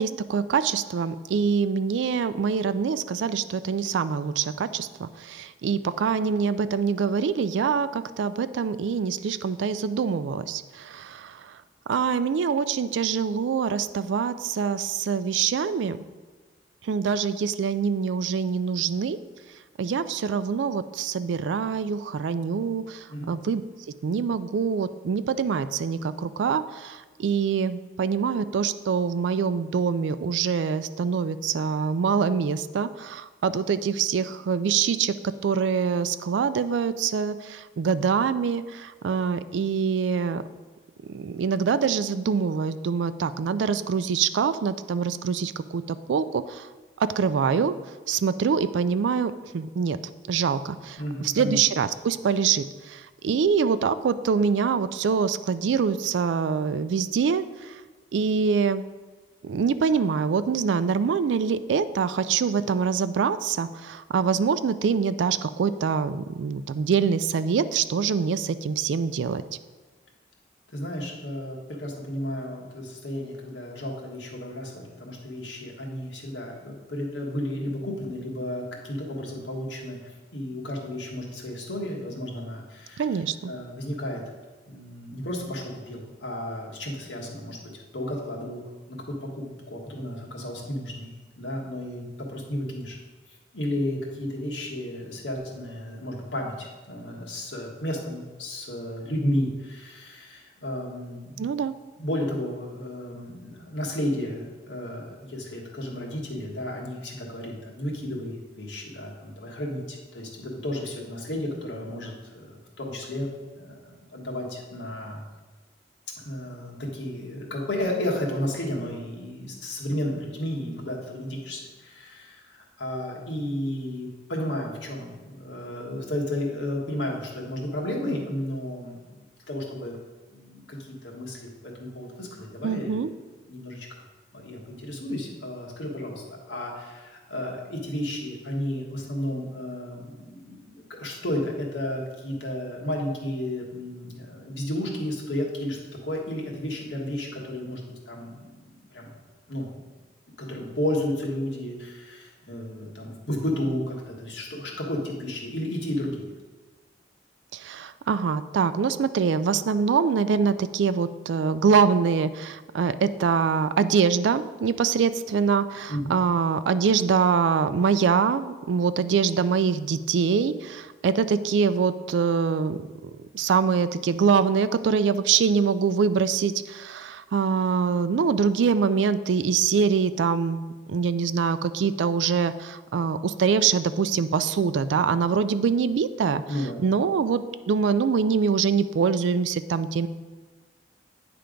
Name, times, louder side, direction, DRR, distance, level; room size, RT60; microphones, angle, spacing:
voice 1, 0.0-11.5 11.9-16.0 16.8-19.2 19.8-23.6 24.0-40.4 41.1-46.7 47.0-47.7 48.1-50.0 50.3-57.8 58.1-58.8 59.4-69.4 83.0-83.5 101.4-101.8 132.6-133.1 157.5-186.4 186.8-190.1, right 6 dB, 85° right, 13 dB, 0.3 m, -24 dB
voice 2, 51.0-51.5 70.7-83.1 83.5-84.2 84.7-87.6 87.9-88.6 88.9-93.0 93.5-101.5 102.0-113.3 113.5-115.2 116.2-129.2 129.5-130.0 130.3-133.0 133.5-133.9 134.3-148.3 148.6-149.1 149.5-149.7 150.4-156.2 165.9-166.2 186.5-186.8, left 1 dB, 85° left, -1 dB, 1.5 m, -33 dB
9.0 x 3.4 x 5.1 m, 1.3 s
head